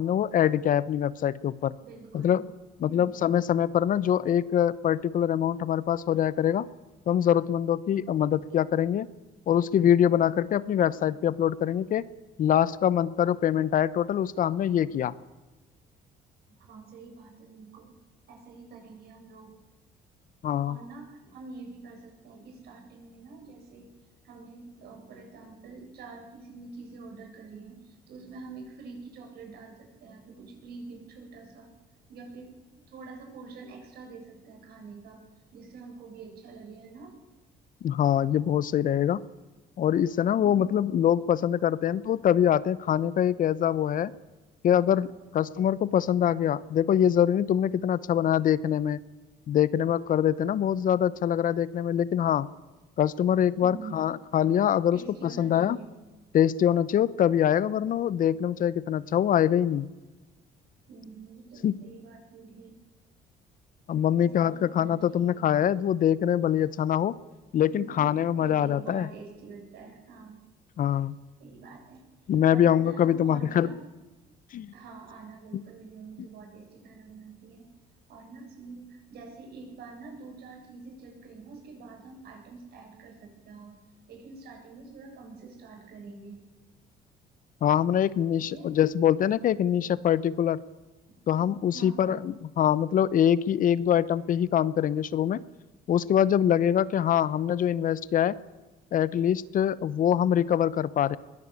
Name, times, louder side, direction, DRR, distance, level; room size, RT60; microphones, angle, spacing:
voice 1, 0.0-1.8 2.1-2.4 2.8-6.7 7.1-9.1 9.5-12.0 12.4-15.1 20.4-20.8 37.8-39.2 39.8-44.1 44.6-49.0 49.5-52.5 53.0-55.8 56.3-59.9 61.6-61.8 63.9-67.1 67.5-69.1 70.8-71.1 72.3-73.7 74.5-74.7 75.5-75.6 87.6-90.6 91.3-95.4 95.9-98.4 98.9-101.2, left 10 dB, 55° left, 19 dB, 0.9 m, -24 dB
voice 2, 1.8-2.4 2.9-3.2 16.6-18.0 18.3-19.5 20.7-23.9 24.2-31.7 32.1-32.5 32.9-35.2 35.5-37.1 40.4-40.8 53.6-54.0 54.9-55.9 60.9-62.7 64.2-65.3 67.7-68.0 68.4-70.4 71.4-72.0 72.5-73.8 74.7-77.7 78.1-83.8 84.1-86.4 88.4-88.7 91.7-92.2, right 4 dB, 70° right, 2 dB, 7.7 m, -46 dB
22.0 x 17.0 x 8.5 m, 1.2 s
cardioid pair, 110°, 17 cm